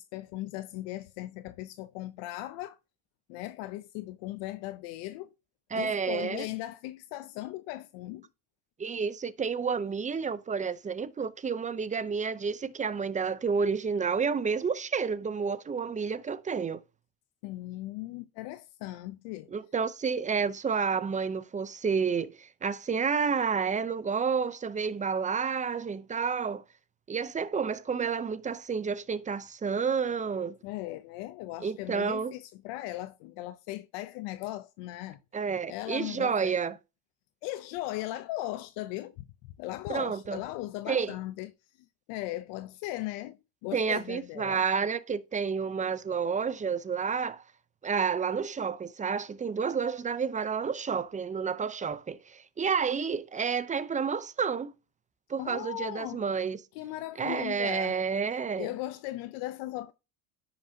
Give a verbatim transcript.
perfumes assim de essência que a pessoa comprava, né? Parecido com o verdadeiro. É. E ainda a fixação do perfume. Isso, e tem o Amilion, por exemplo, que uma amiga minha disse que a mãe dela tem o original e é o mesmo cheiro do outro Amilion que eu tenho. Sim, interessante. Então, se é, sua mãe não fosse assim, ah, é, não gosta, vê a embalagem e tal, ia ser bom, mas como ela é muito assim de ostentação. É, né? Eu acho então, que é bem difícil para ela, assim, ela aceitar esse negócio, né? É, ela e joia. Vai... E joia, ela gosta, viu? Ela gosta, Pronto. ela usa bastante. Tem, é, pode ser, né? Gostei tem a Vivara, que tem umas lojas lá, ah, lá no shopping, sabe? Acho que tem duas lojas da Vivara lá no shopping, no Natal Shopping. E aí, é, tá em promoção, por causa oh, do Dia das Mães. Que maravilha! É... Eu gostei muito dessas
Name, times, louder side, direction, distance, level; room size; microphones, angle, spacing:
voice 1, 0.0-2.8 3.3-5.3 5.7-8.3 17.4-19.5 30.6-35.2 35.7-36.6 37.4-39.2 39.6-41.5 42.1-43.4 43.6-44.6 55.4-56.2 56.7-58.0 58.6-59.9, left 16 dB, 70° left, 0.7 m, -38 dB
voice 2, 5.7-6.5 8.8-16.8 19.5-26.6 27.1-30.6 31.6-32.3 35.3-36.8 39.9-40.4 40.9-41.1 43.7-47.4 47.8-54.7 55.3-56.6 57.2-58.7, right 6 dB, 15° right, 0.7 m, -30 dB
10.5 x 5.9 x 2.8 m
supercardioid pair, 105°, 44 cm